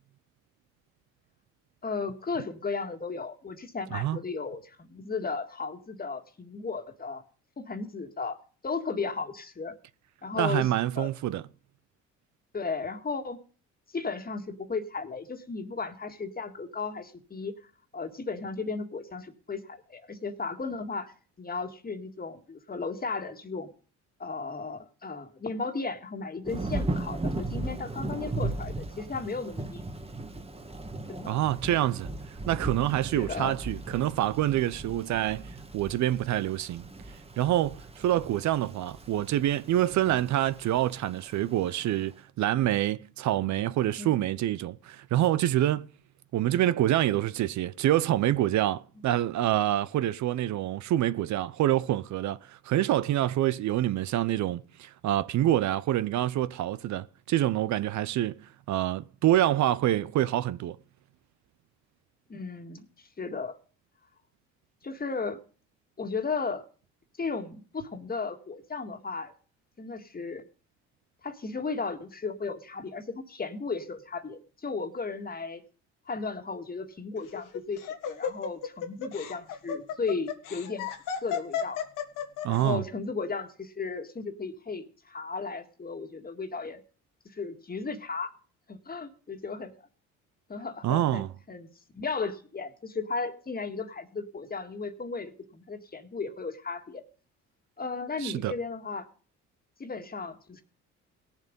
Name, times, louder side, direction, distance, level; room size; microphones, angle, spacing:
voice 1, 1.8-7.2 7.6-8.4 8.6-9.7 10.2-11.1 12.5-13.4 13.9-17.5 17.9-23.7 24.2-29.8 31.1-31.4 33.2-33.6 40.0-40.2 43.4-43.5 44.0-44.2 62.3-62.9 63.2-63.6 64.8-65.4 66.0-66.6 67.2-69.3 69.8-70.4 71.2-75.6 76.1-81.8 82.5-86.8 87.3-88.3 88.7-89.8 90.5-91.7 91.9-97.0 97.8-99.1 99.8-100.6, left 4 dB, 30° left, 1.9 m, -35 dB
voice 2, 10.4-11.4 31.3-32.1 32.5-36.8 37.4-45.9 46.3-60.8 82.4-82.8 90.8-91.3 98.2-98.5, right 13 dB, 60° right, 0.6 m, -26 dB
Thunder / Rain, 26.4-42.0, right 2 dB, 20° right, 1.5 m, -37 dB
Laughter, 77.2-82.6, left 8 dB, 75° left, 1.7 m, -33 dB
17.5 x 7.3 x 5.3 m
supercardioid pair, 75°, 32 cm